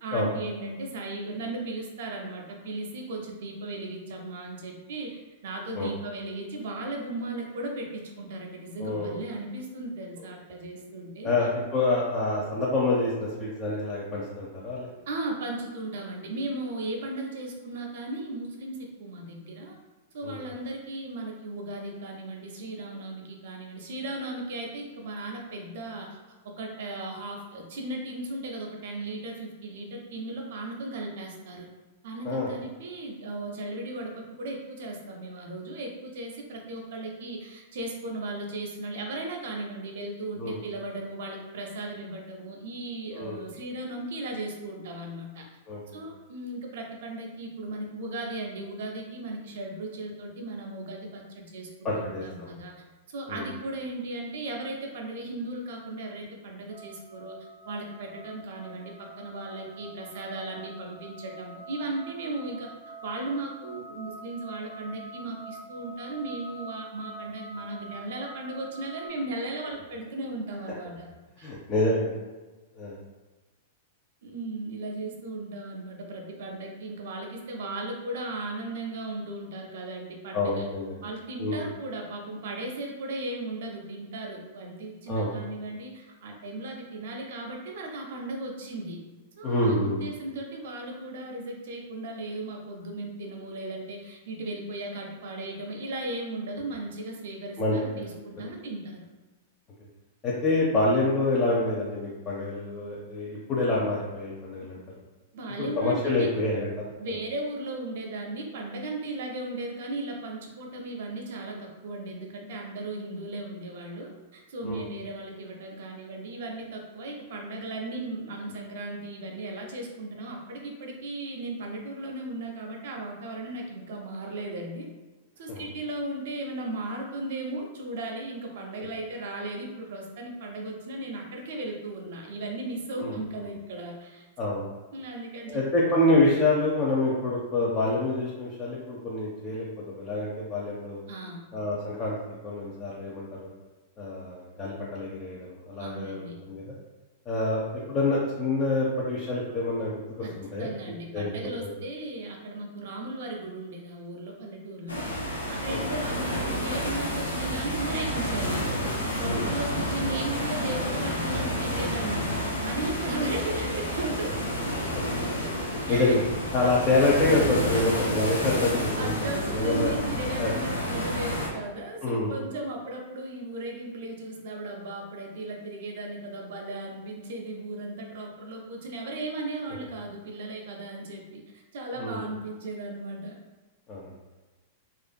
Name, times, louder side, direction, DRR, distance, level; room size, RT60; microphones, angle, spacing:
voice 1, 0.0-11.3 15.1-19.8 20.1-26.2 26.4-31.7 32.0-45.5 45.9-52.7 53.1-57.4 57.7-62.7 63.0-71.1 71.4-71.5 71.8-72.0 74.2-80.6 81.0-89.0 89.4-99.1 104.6-104.8 105.3-106.3 107.0-124.9 125.4-134.3 134.9-135.6 141.1-141.5 145.8-146.4 150.2-155.1 155.5-164.3 165.9-166.2 168.9-183.4, right 2 dB, 65° right, 1 dB, 0.5 m, -36 dB
voice 2, 8.8-9.1 11.2-14.9 20.2-20.4 32.2-32.5 40.4-40.6 43.1-43.4 45.7-46.0 51.8-52.5 53.3-53.4 71.4-72.1 72.8-73.0 80.3-81.0 81.4-81.7 85.1-85.3 89.4-90.0 97.6-98.0 100.2-104.8 105.6-106.7 114.6-114.8 125.5-125.6 133.0-133.2 134.4-134.6 135.5-139.7 140.0-141.0 141.5-142.2 142.4-143.5 144.0-146.8 147.3-150.0 150.4-150.7 151.1-151.3 151.6-151.7 155.7-155.8 159.2-159.5 163.2-163.3 164.2-164.3 164.9-165.0 165.6-166.2 166.5-169.9 170.4-170.5 172.0-172.4 182.0-182.2 183.9-184.1, left 2 dB, 30° left, -5 dB, 0.5 m, -27 dB
sound 1, 56.7-69.1, right 2 dB, 65° left, 1.2 m, -46 dB
sound 2, 154.9-171.5, equal, 90° left, 0.5 m, -30 dB
2.5 x 2.4 x 2.2 m, 1.2 s
hypercardioid pair, 100°, 0 cm